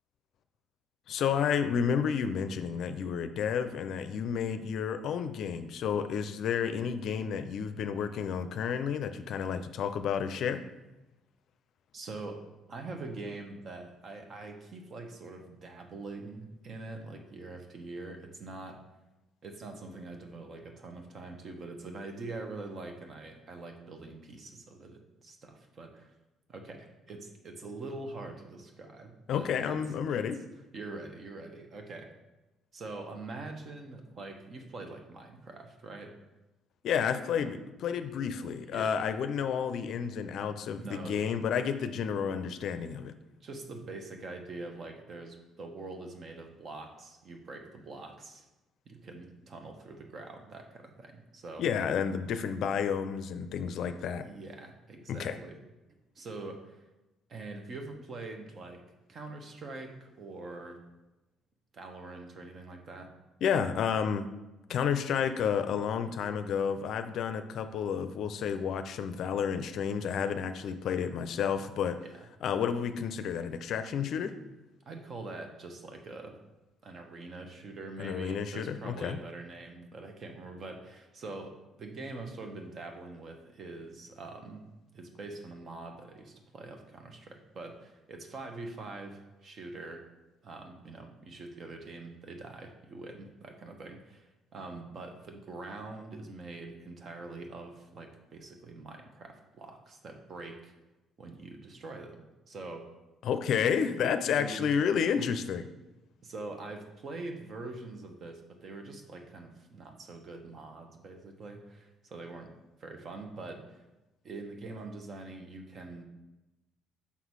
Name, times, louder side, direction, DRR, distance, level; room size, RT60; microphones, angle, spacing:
voice 1, 1.1-10.6 29.3-30.4 36.8-43.1 51.6-54.3 55.1-55.4 63.4-64.3 64.7-72.0 72.4-74.4 78.0-79.2 103.2-105.7, left 7 dB, 65° left, 10 dB, 0.4 m, -31 dB
voice 2, 11.9-12.4 12.7-18.8 19.4-26.1 26.5-29.8 30.1-30.3 30.7-32.1 32.7-36.1 37.3-37.5 38.7-39.0 40.7-41.2 43.4-48.4 48.9-51.6 54.1-55.6 56.1-56.8 57.3-58.8 59.1-60.8 61.7-63.1 72.0-72.1 74.9-76.4 76.8-84.6 84.9-90.0 90.4-100.7 101.2-102.9 104.2-104.7 105.1-105.3 106.2-112.5 112.8-113.8 114.2-116.1, right 3 dB, 45° right, 4 dB, 1.0 m, -44 dB
5.7 x 4.0 x 4.7 m, 1.0 s
cardioid pair, 90°, 0 cm